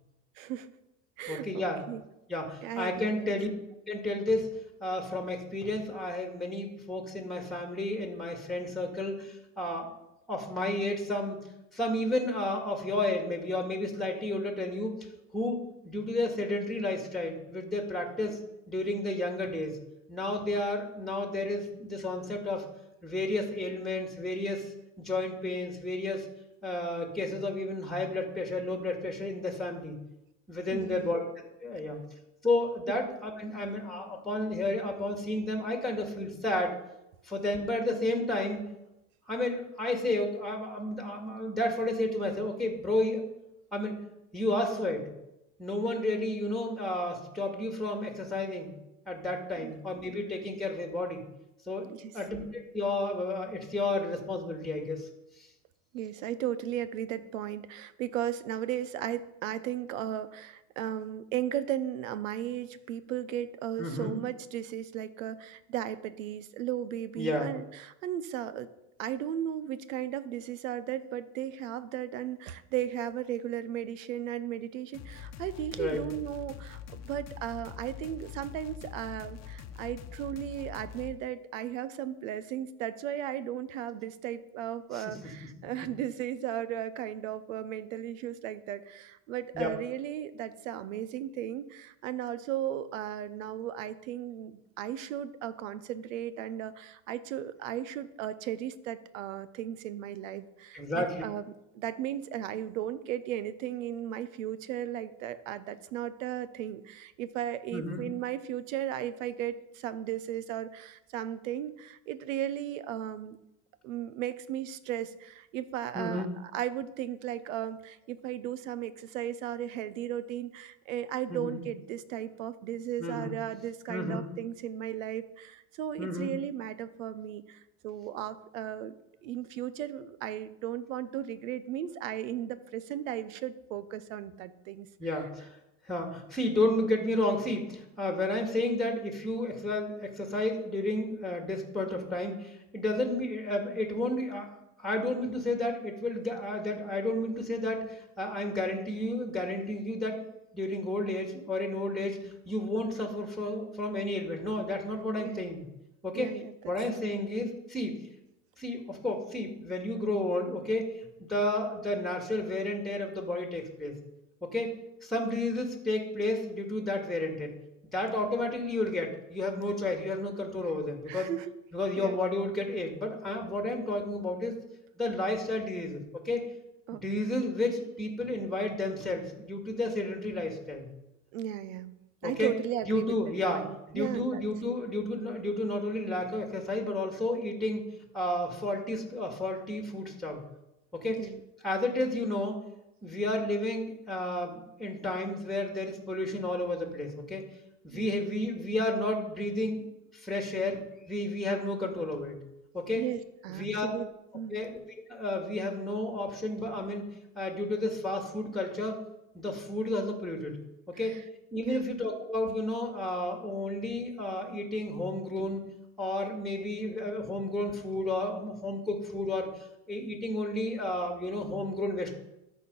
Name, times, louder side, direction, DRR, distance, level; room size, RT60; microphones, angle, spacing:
voice 1, 0.4-0.7 1.2-2.0 2.6-3.4 30.7-31.1 49.6-49.7 51.9-52.1 55.9-68.7 69.0-101.4 101.7-113.4 113.8-129.0 129.2-134.9 155.2-155.5 156.1-156.5 165.3-165.4 168.2-168.4 171.1-171.5 172.0-172.2 176.9-177.3 181.3-181.9 182.2-183.2 183.5-184.4 191.1-191.4 197.9-198.1 203.0-204.1 204.3-204.6 211.0-211.2 211.6-211.9, right 11 dB, 85° right, 15 dB, 0.8 m, -36 dB
voice 2, 1.3-1.9 2.3-3.5 3.9-4.5 4.8-9.9 10.3-11.4 11.7-15.1 15.3-18.4 18.7-19.8 20.1-22.7 23.0-24.7 25.0-26.3 26.6-30.0 30.5-31.2 31.6-32.0 32.4-36.8 37.2-38.6 39.3-43.2 43.7-44.0 44.3-45.1 45.6-48.8 49.1-51.2 51.7-51.9 52.1-55.1 63.8-64.2 67.2-67.5 75.8-76.0 84.9-85.1 85.4-85.5 89.5-89.7 100.7-101.2 107.7-108.0 115.9-116.3 121.3-121.6 123.0-123.3 123.9-124.3 126.0-126.3 135.0-135.5 135.8-144.5 144.8-150.2 150.5-152.2 152.5-155.6 156.0-156.3 156.7-157.9 158.6-160.9 161.3-164.0 164.4-164.7 165.0-167.6 167.8-171.3 171.7-174.5 175.0-176.4 176.9-180.9 182.2-182.5 182.9-183.6 183.9-187.8 188.1-190.4 190.9-191.2 191.6-192.6 193.0-197.4 197.8-199.9 200.1-202.4 202.7-203.0 203.5-203.9 204.5-204.8 205.1-207.1 207.3-209.0 209.3-210.6 210.9-211.2 211.5-215.6 216.0-219.5 219.9-222.1, left 1 dB, ahead, 2 dB, 1.9 m, -32 dB
sound 1, 74.9-81.1, left 9 dB, 45° left, 0.9 m, -44 dB
13.0 x 4.4 x 5.3 m, 0.89 s
supercardioid pair, 100°, 38 cm